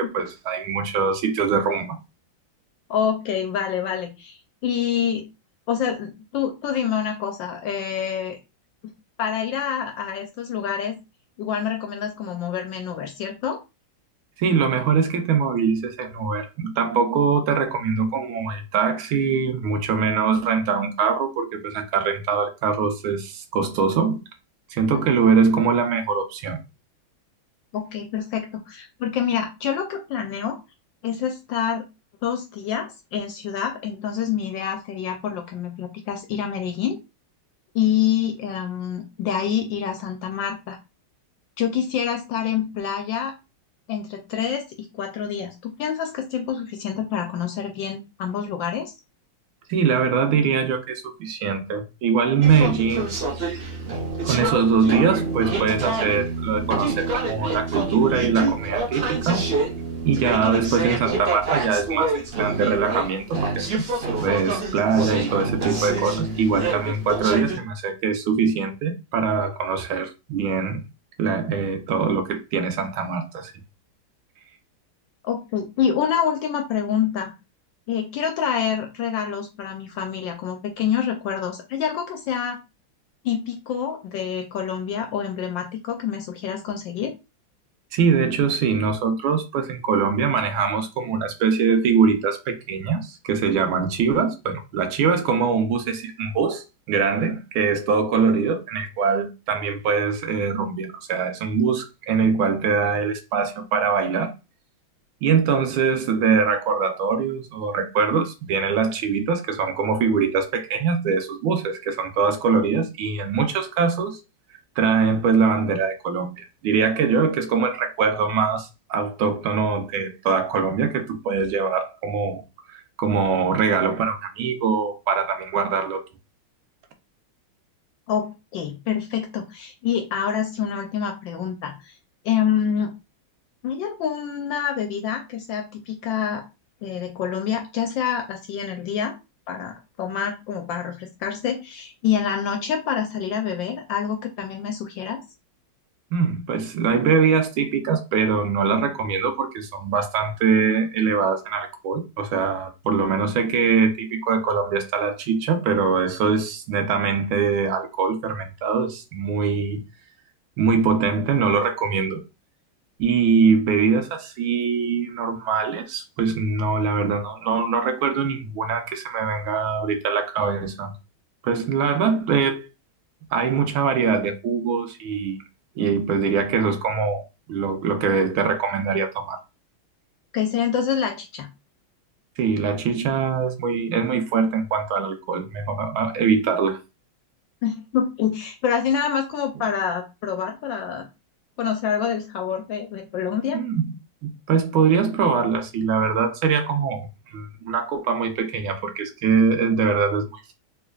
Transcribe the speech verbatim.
pues hay muchos sitios de rumba. Ok, vale, vale. Y, o sea, tú, tú dime una cosa, eh, para ir a, a estos lugares, igual me recomiendas como moverme en Uber, ¿cierto? Sí, lo mejor es que te movilices en Uber. Tampoco te recomiendo como el taxi, mucho menos rentar un carro, porque pues acá rentar carros es costoso. Siento que el Uber es como la mejor opción. Ok, perfecto. Porque mira, yo lo que planeo es estar dos días en ciudad, entonces mi idea sería, por lo que me platicas, ir a Medellín y em, de ahí ir a Santa Marta. Yo quisiera estar en playa entre tres y cuatro días. ¿Tú piensas que es tiempo suficiente para conocer bien ambos lugares? Sí, la verdad diría yo que es suficiente. Igual en Medellín, con esos dos días, pues puedes hacer lo de conocer como la cultura y la comida típica. Y ya después en Santa Marta ya es más plan de relajamiento porque pues playa y todo ese tipo de cosas. Igual también cuatro días se me hace que es suficiente para conocer bien la- eh, todo lo que tiene Santa Marta, sí. Ok, y una última pregunta. Eh, quiero traer regalos para mi familia como pequeños recuerdos. ¿Hay algo que sea típico de Colombia o emblemático que me sugieras conseguir? Sí, de hecho sí, nosotros pues en Colombia manejamos como una especie de figuritas pequeñas que se llaman chivas. Bueno, la chiva es como un bus, un bus grande que es todo colorido en el cual también puedes eh, rumbear. O sea, es un bus en el cual te da el espacio para bailar. Y entonces de recordatorios o recuerdos vienen las chivitas que son como figuritas pequeñas de esos buses que son todas coloridas y en muchos casos traen pues la bandera de Colombia. Diría que yo que es como el recuerdo más autóctono de toda Colombia que tú puedes llevar como, como regalo para un amigo, para también guardarlo tú. Ok, perfecto. Y ahora sí, una última pregunta. Em, ¿hay alguna bebida que sea típica eh, de Colombia, ya sea así en el día para tomar, como para refrescarse, y en la noche para salir a beber? ¿Algo que también me sugieras? Mm, pues hay bebidas típicas, pero no las recomiendo porque son bastante elevadas en alcohol. O sea, por lo menos sé que típico de Colombia está la chicha, pero eso es netamente alcohol fermentado, es muy, muy potente, no lo recomiendo. Y bebidas así normales, pues no, la verdad no, no, no recuerdo ninguna que se me venga ahorita a la cabeza. Pues la verdad, eh, hay mucha variedad de jugos y, y pues diría que eso es como lo, lo que te recomendaría tomar. Ok, sería entonces la chicha. Sí, la chicha es muy, es muy fuerte en cuanto al alcohol, mejor ah, evitarla. Ok, pero así nada más como para probar, para conocer algo del sabor de, de Colombia. Mm, Pues podrías probarla, sí, la verdad sería como una copa muy pequeña porque es que eh, de verdad es muy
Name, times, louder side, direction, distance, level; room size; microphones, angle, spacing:
voice 1, 0.0-2.0 14.4-24.2 24.7-26.6 49.7-53.1 54.2-59.5 60.0-70.8 71.2-73.5 87.9-104.3 105.2-114.2 114.8-122.4 122.7-126.0 146.1-159.8 160.6-162.2 163.0-170.9 171.4-172.6 173.3-175.4 175.8-179.4 182.4-186.8 193.5-193.9 194.2-200.5, right 6 dB, 90° right, 1.5 m, -22 dB
voice 2, 2.9-4.4 4.6-5.3 5.7-8.4 9.2-11.0 11.4-13.6 24.9-25.0 27.7-30.6 31.0-31.9 32.2-37.0 37.7-40.8 41.6-43.3 43.9-48.9 75.2-77.3 77.9-82.6 83.2-87.1 128.1-131.9 132.2-132.9 133.6-136.4 136.8-139.1 139.5-145.2 180.3-181.5 187.6-191.1 191.6-193.6, left 8 dB, 75° left, 1.2 m, -26 dB
sound 1, 52.4-67.6, right 4 dB, 65° right, 0.6 m, -26 dB
3.5 x 3.3 x 2.3 m
omnidirectional pair, 2.2 m